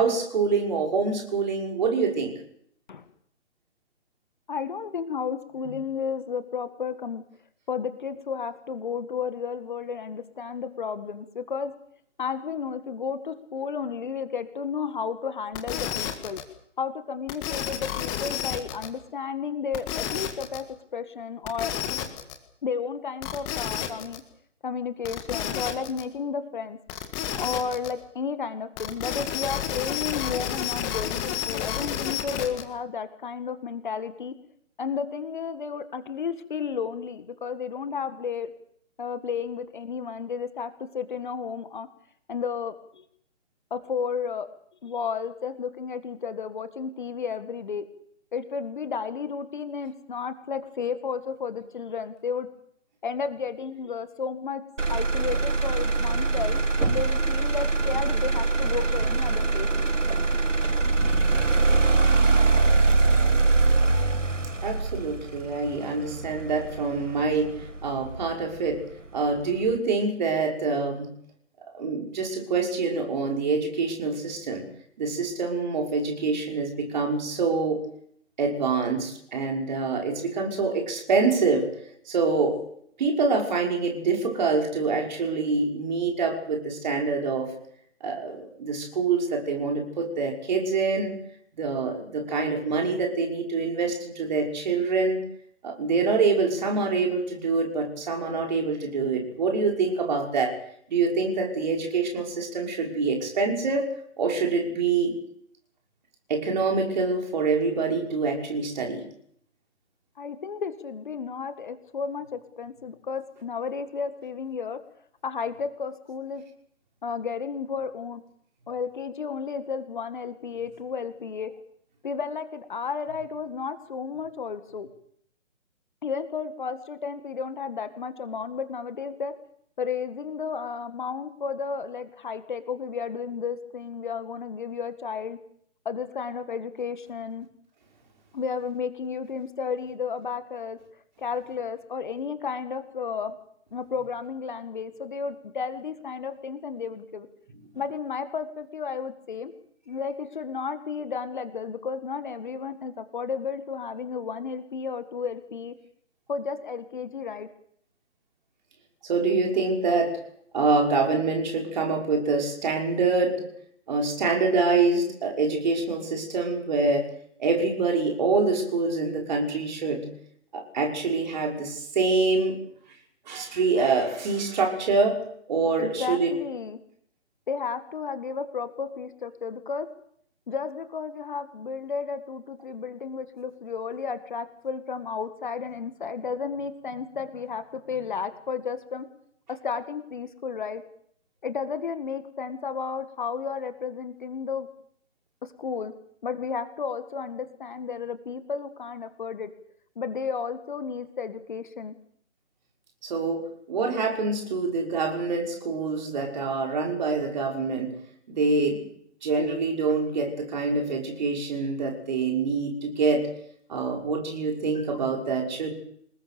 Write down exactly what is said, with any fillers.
House schooling or homeschooling? What do you think? I don't think house schooling is the proper com- for the kids who have to go to a real world and understand the problems, because as we know, if you go to school only, we'll get to know how to handle the people, how to communicate with the people by understanding their at least the best expression or their own kinds of uh, commu- communications, or like making the friends, or like any kind of thing. But if we are playing in home and not going to school, I don't think so they would have that kind of mentality. And the thing is, they would at least feel lonely because they don't have play, uh, playing with anyone. They just have to sit in a home uh, and the uh, four uh, walls, just looking at each other, watching T V every day. It would be daily routine, and it's not like safe also for the children. They would end up getting uh, so much isolated for oneself, and they will feel like scared if they have to go for any other place. Absolutely, I understand that from my uh, part of it. Uh, do you think that, um, um, just a question on the educational system, the system of education has become so advanced and uh, it's become so expensive. So people are finding it difficult to actually meet up with the standard of uh, the schools that they want to put their kids in, the the kind of money that they need to invest into their children. Uh, they're not able. Some are able to do it, but some are not able to do it. What do you think about that? Do you think that the educational system should be expensive, or should it be economical for everybody to actually study? I think it should be not ex- so much expensive, because nowadays we are saving here. A high tech school is uh, getting for own L K G only is just one L P A, two L P A. We were like in our era, it was not so much also. Even for first to tenth, we don't have that much amount, but nowadays they're raising the uh, amount for the like high tech. Okay, we are doing this thing, we are going to give your child uh, this kind of education, we are making you to study the abacus, calculus, or any kind of uh, uh, programming language. So they would tell these kind of things and they would give. But in my perspective, I would say like it should not be done like this, because not everyone is affordable to having a one L P or two L P for just L K G, right? So, do you think that uh, government should come up with a standard, uh, standardized uh, educational system where everybody, all the schools in the country should uh, actually have the same stre- uh, fee structure, or should it? Exactly. They have to ha- give a proper fee structure, because just because you have built a two to three building which looks really attractive from outside and inside doesn't make sense that we have to pay lakhs for just from a starting preschool, right? It doesn't even make sense about how you are representing the schools, but we have to also understand there are people who can't afford it, but they also needs the education. So, what happens to the government schools that are run by the government? They generally don't get the kind of education that they need to get. Uh, what do you think about that? Should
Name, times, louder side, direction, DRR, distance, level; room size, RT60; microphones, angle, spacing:
voice 1, 0.0-2.3 64.6-68.8 69.1-71.1 71.7-74.6 75.0-77.8 78.4-81.7 82.1-82.6 83.0-87.5 88.0-91.1 91.5-95.2 95.6-100.6 100.9-103.9 104.2-105.1 106.3-109.0 159.0-160.2 160.5-163.4 163.9-167.1 167.4-170.1 170.5-172.6 173.3-175.2 175.5-176.3 203.0-208.0 208.3-208.9 209.2-213.3 213.7-215.7, right 4 dB, 35° right, 1 dB, 6.0 m, -25 dB
voice 2, 4.5-7.2 7.7-11.7 12.2-16.4 16.8-20.7 20.9-21.7 22.6-24.2 24.6-26.8 27.3-34.3 34.8-38.5 39.0-41.9 42.3-43.0 43.7-44.5 44.8-47.8 48.3-52.5 53.0-54.6 54.9-59.9 110.2-114.8 115.2-116.4 117.0-118.2 118.7-121.5 122.0-124.9 126.0-129.3 129.8-135.4 135.9-137.5 138.3-140.8 141.2-143.4 143.7-147.3 147.8-149.5 149.9-155.7 156.3-157.5 175.8-176.8 177.5-179.9 180.5-189.1 189.5-190.8 191.4-194.7 195.6-195.9 196.2-199.5 200.0-201.9 214.8-214.9, left 6 dB, 40° left, 10 dB, 1.8 m, -32 dB
sound 1, 15.5-16.4 17.3-18.9 19.7-20.6 21.5-22.3 23.2-24.2 25.0-26.0 26.9-27.9 28.8-32.6, left 11 dB, 10° left, 1.7 m, -30 dB
Motor vehicle (road), 54.8-68.8 69.3-69.8, right 3 dB, 90° right, 1.6 m, -23 dB
27.5 x 20.0 x 7.0 m, 0.67 s
figure-of-eight pair, 150°, 37 cm